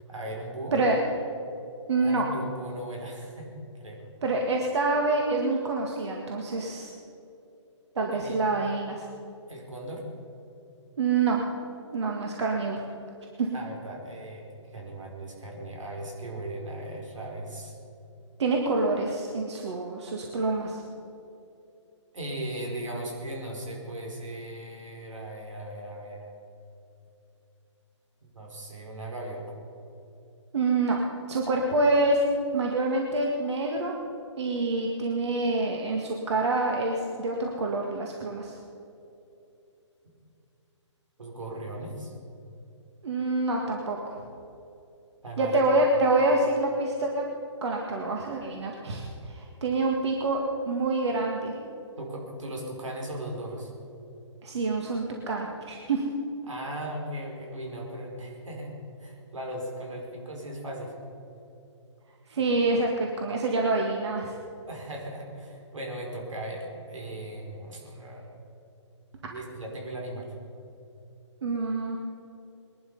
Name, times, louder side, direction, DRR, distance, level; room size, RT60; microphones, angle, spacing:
voice 1, 0.1-0.7 2.0-3.5 3.8-4.1 8.1-8.4 9.5-10.0 13.5-14.5 14.7-17.7 22.1-26.3 28.2-29.4 41.2-42.1 45.2-45.6 52.0-53.7 56.5-58.7 59.0-60.9 62.3-62.4 62.7-62.8 64.7-68.3 69.3-70.3, right 1 dB, 85° right, 0 dB, 4.8 m, -37 dB
voice 2, 1.9-2.3 4.2-6.9 8.0-9.1 11.0-11.4 11.9-12.8 13.4-13.5 18.4-20.8 30.5-31.0 31.3-32.2 32.5-33.9 34.4-38.5 43.0-44.2 45.4-47.2 47.6-51.5 54.4-56.0 62.3-64.3 71.4-72.0, right 2 dB, 60° right, 0 dB, 2.0 m, -26 dB
21.0 x 11.5 x 5.4 m, 2.8 s
hypercardioid pair, 155°, 16 cm